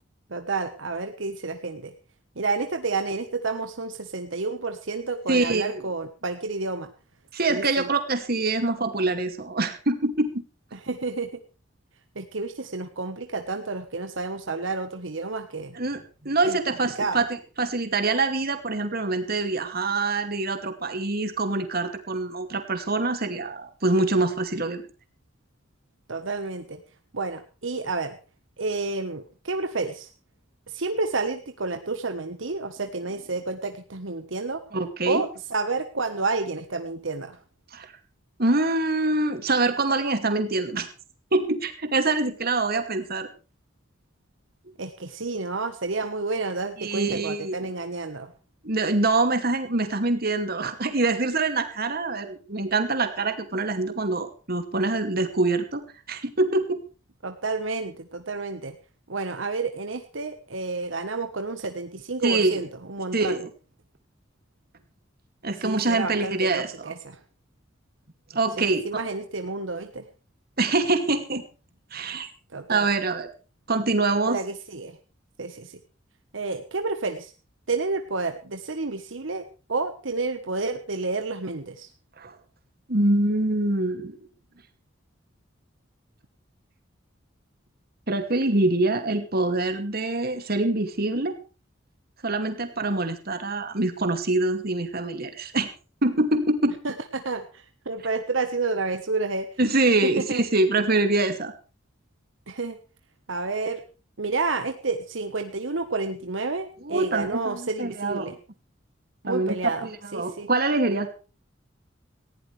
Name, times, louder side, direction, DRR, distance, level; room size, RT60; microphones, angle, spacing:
voice 1, 0.3-1.9 2.4-6.9 7.5-7.9 10.7-11.3 12.1-15.8 16.4-16.6 17.0-17.2 26.1-26.8 27.1-28.2 28.6-30.1 30.7-34.6 35.0-37.4 44.8-48.3 57.2-58.7 59.1-63.4 65.6-67.2 68.6-70.0 72.5-72.9 74.3-75.0 75.4-75.8 76.3-77.3 77.7-79.4 79.7-81.9 96.8-99.5 100.0-100.4 102.5-102.8 103.3-103.8 104.2-108.3 109.2-109.9 110.1-110.5, right 3 dB, 85° right, 7 dB, 1.3 m, -30 dB
voice 2, 5.3-5.9 7.3-10.4 15.7-17.3 17.6-24.8 34.7-35.2 37.7-37.9 38.4-40.9 41.3-43.3 46.8-47.7 48.6-56.8 62.2-62.6 63.1-63.5 65.4-66.9 68.3-68.8 70.6-71.4 71.9-72.3 72.7-73.3 73.7-74.4 82.2-82.4 82.9-84.2 88.1-91.4 92.2-95.7 96.0-96.8 99.6-101.5 106.8-108.3 109.3-111.1, right 2 dB, 55° right, 8 dB, 2.5 m, -25 dB
19.0 x 15.5 x 3.4 m, 0.34 s
head